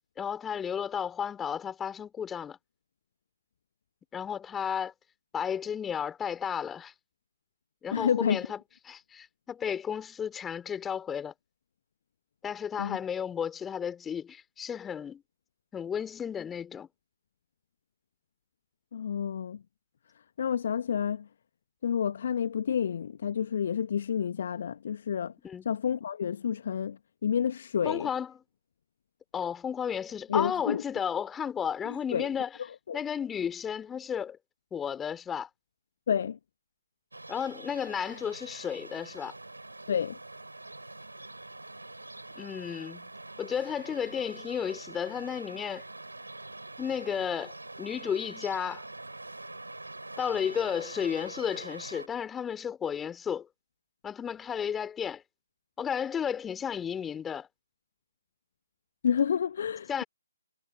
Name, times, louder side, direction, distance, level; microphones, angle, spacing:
voice 1, 0.2-2.6 4.1-4.9 5.3-6.9 7.8-8.6 8.9-11.3 12.4-15.2 15.7-16.9 25.4-25.6 27.8-28.3 29.3-32.5 32.9-34.4 34.7-35.5 37.3-39.3 42.4-43.1 43.4-45.9 46.8-48.8 50.2-53.5 54.0-55.2 55.8-57.5 59.9-60.0, left 8 dB, 10° left, 4.2 m, -33 dB
voice 2, 7.9-8.4 12.8-13.0 18.9-19.6 20.4-21.3 21.8-25.3 25.6-28.1 30.3-30.8 31.8-32.3 32.9-33.0 36.1-36.4 39.9-40.2 59.0-60.0, left 8 dB, 45° left, 1.5 m, -29 dB
sound 1, 37.1-52.1, right 2 dB, 75° right, 7.9 m, -45 dB
figure-of-eight pair, 140°, 0 cm